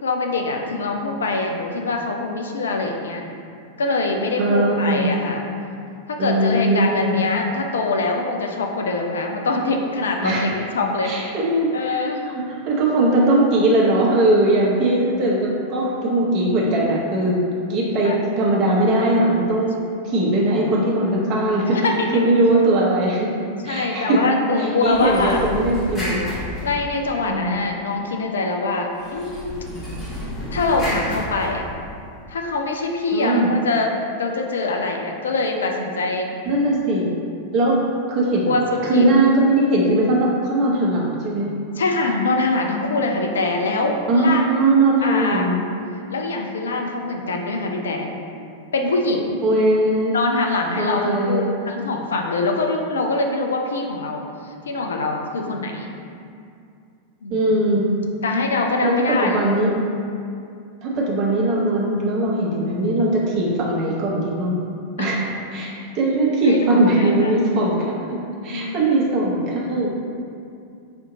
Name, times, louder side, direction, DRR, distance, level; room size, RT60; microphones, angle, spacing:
voice 1, 0.0-3.2 3.8-5.4 6.1-11.1 11.7-12.2 18.0-18.2 21.7-22.2 23.6-25.4 26.6-29.5 30.5-31.7 32.3-33.9 34.2-36.3 38.5-39.1 41.8-44.4 45.0-45.5 46.1-48.1 48.7-49.4 50.1-55.9 57.2-57.6 58.2-59.4 65.0-65.1 66.4-67.3 68.5-68.9, left 3 dB, 65° left, 2 dB, 0.4 m, -24 dB
voice 2, 4.4-5.1 6.2-7.2 10.2-10.4 11.0-12.0 12.3-17.4 17.7-19.8 20.0-21.8 22.1-23.3 23.6-24.2 24.6-26.2 27.2-27.6 33.1-33.5 36.4-37.1 37.5-37.8 38.1-38.6 38.9-41.5 44.1-45.7 49.4-50.2 50.8-51.5 57.3-57.9 58.8-58.9 59.2-59.7 60.8-64.6 65.0-65.2 65.5-67.7 68.0-68.2 68.4-69.9, right 1 dB, 40° right, -4 dB, 1.0 m, -20 dB
sound 1, 24.8-27.3 29.0-32.1, equal, 20° left, 1.3 m, -31 dB
4.2 x 2.7 x 4.0 m, 2.4 s
figure-of-eight pair, 90°, 0 cm